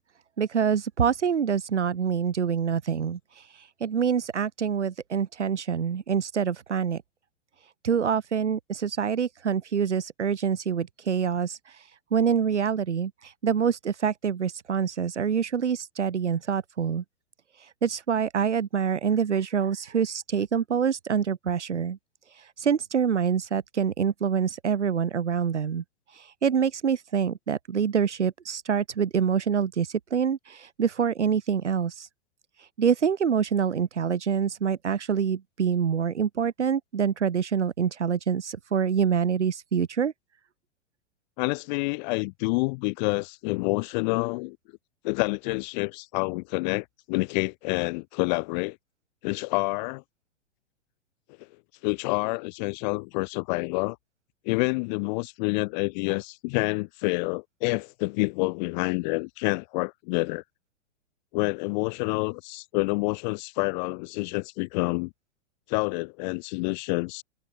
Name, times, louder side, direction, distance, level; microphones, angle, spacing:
voice 1, 0.4-7.0 7.6-17.0 17.5-22.0 22.3-32.1 32.6-40.1, right 7 dB, 90° right, 0.8 m, -26 dB
voice 2, 41.4-44.6 45.0-48.8 49.2-50.0 51.8-54.0 54.5-60.4 61.3-65.1 65.7-67.2, left 29 dB, 40° left, 0.8 m, -28 dB
figure-of-eight pair, 105°, 34 cm